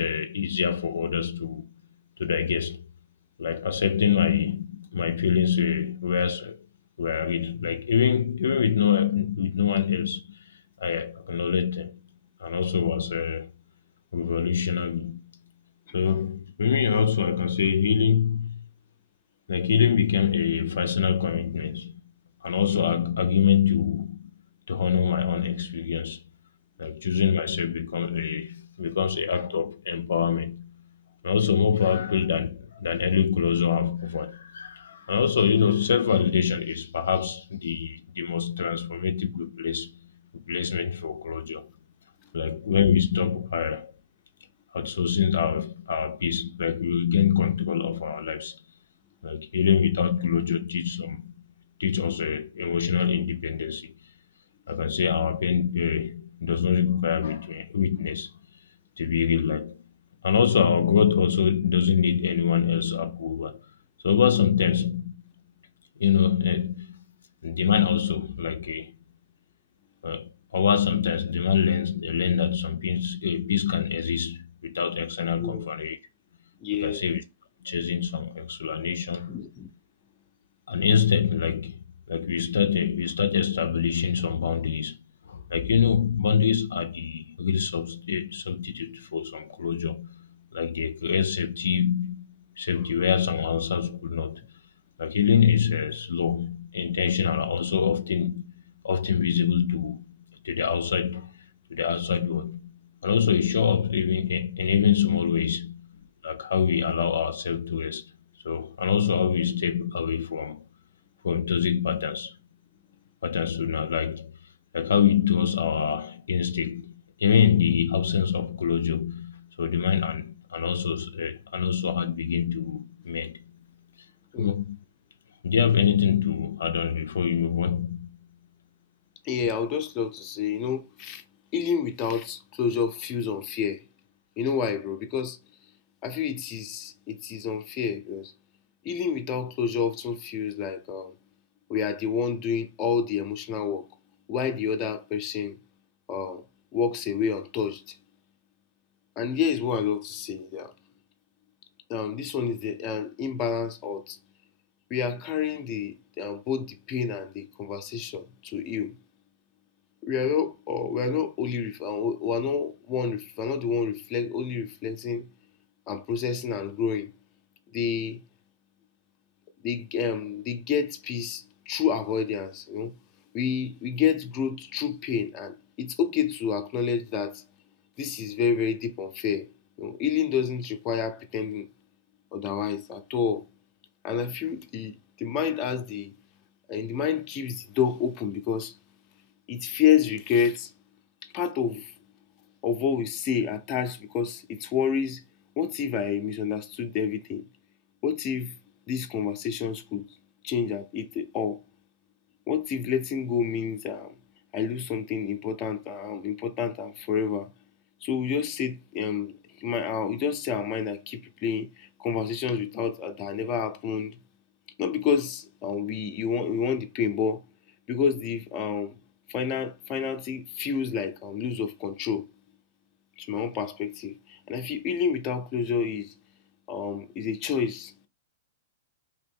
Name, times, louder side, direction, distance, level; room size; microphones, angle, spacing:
voice 1, 0.0-1.7 2.2-2.8 3.4-6.6 7.0-10.4 10.8-12.0 12.4-13.5 14.1-15.2 15.9-18.6 19.5-21.9 22.4-24.3 24.7-26.2 26.8-30.7 31.2-39.9 40.3-41.7 42.3-43.9 44.7-48.6 49.2-51.3 51.8-53.9 54.7-58.3 59.0-59.8 60.2-63.6 64.0-65.1 66.0-67.0 67.4-68.9 70.0-76.0 76.8-77.2 77.6-79.4 80.7-81.8 82.1-85.0 85.3-90.2 90.5-92.3 92.6-94.4 95.0-98.5 98.8-100.2 100.4-101.3 101.7-102.7 103.0-105.8 106.2-108.0 108.4-110.6 111.2-112.4 113.2-114.3 114.7-116.9 117.2-123.4 124.4-124.8 125.4-128.1, left 8 dB, 85° left, 0.4 m, -25 dB
voice 2, 76.6-77.0 79.3-79.7 124.3-124.5 129.2-131.2 131.5-133.8 134.4-135.4 136.0-138.3 138.8-141.1 141.7-143.9 144.3-145.6 146.1-146.4 146.7-148.0 149.2-150.7 151.9-154.2 154.9-159.0 160.0-165.3 165.9-167.1 167.7-168.2 169.6-172.9 173.3-177.4 178.0-179.5 179.8-181.7 182.3-183.5 184.0-186.2 186.7-188.8 189.5-190.7 191.2-191.9 192.6-195.2 195.6-197.4 198.0-198.5 198.9-200.0 200.4-201.6 202.5-204.1 204.5-207.5 208.0-214.2 214.8-217.4 217.9-218.9 219.3-222.3 223.2-226.1 226.7-227.9, left 7 dB, 35° left, 0.6 m, -29 dB
2.9 x 2.9 x 3.6 m
hypercardioid pair, 130°, 0 cm